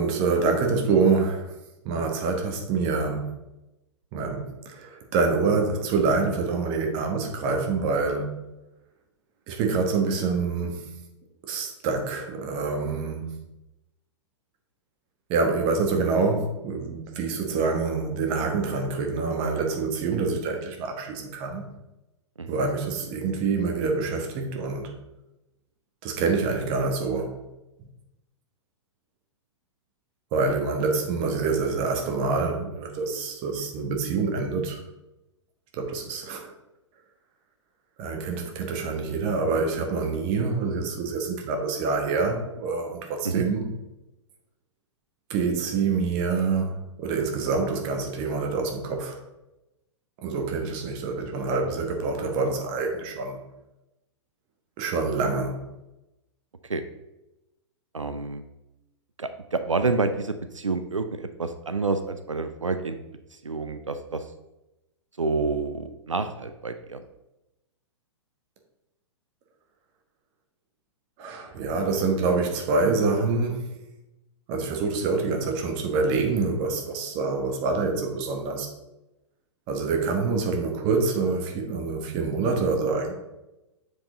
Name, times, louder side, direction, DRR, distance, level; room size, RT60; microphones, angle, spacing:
voice 1, 0.0-1.5 1.8-3.3 4.1-8.3 9.5-10.9 11.5-13.3 15.3-21.7 22.5-24.9 26.0-27.4 30.3-34.8 35.7-36.5 38.0-43.7 45.3-49.2 50.2-53.4 54.8-55.6 71.2-73.7 74.5-78.7 79.7-83.1, right 4 dB, 35° right, 3 dB, 1.3 m, -26 dB
voice 2, 57.9-58.4 59.2-63.0 63.4-64.2 65.2-67.0, right 3 dB, 85° right, 9 dB, 0.5 m, -28 dB
7.5 x 4.8 x 3.9 m, 0.96 s
figure-of-eight pair, 110°, 16 cm